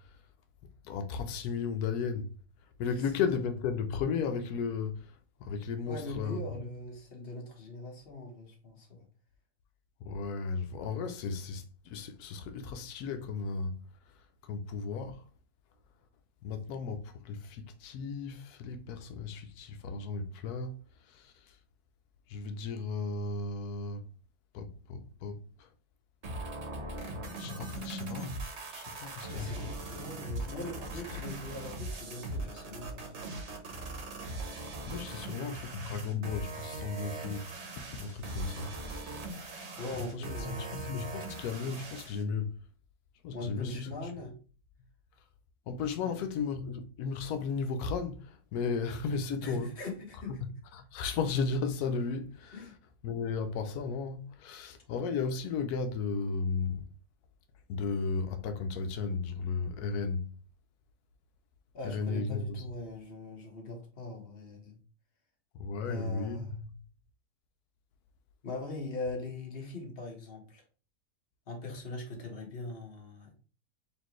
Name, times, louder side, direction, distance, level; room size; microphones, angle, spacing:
voice 1, 0.9-2.3 2.8-4.9 5.4-6.4 10.1-11.6 11.9-13.8 14.5-15.1 16.4-17.0 17.3-20.8 22.3-24.0 24.5-25.4 27.4-28.4 28.7-29.5 34.9-37.5 38.0-38.7 40.5-42.5 43.2-43.9 45.7-48.2 48.5-49.7 50.9-52.5 53.0-56.8 57.7-60.3 61.9-62.4 65.6-66.4, left 5 dB, 90° left, 1.1 m, -34 dB
voice 2, 2.9-3.2 5.9-9.1 29.3-33.4 35.1-35.7 39.8-40.8 43.3-44.4 46.0-46.2 49.4-50.4 52.5-52.8 61.7-64.8 65.8-66.6 68.4-70.6 71.5-73.3, left 2 dB, 40° left, 1.3 m, -41 dB
sound 1, 26.2-42.2, right 2 dB, 50° right, 1.1 m, -40 dB
4.3 x 3.0 x 3.0 m
omnidirectional pair, 1.6 m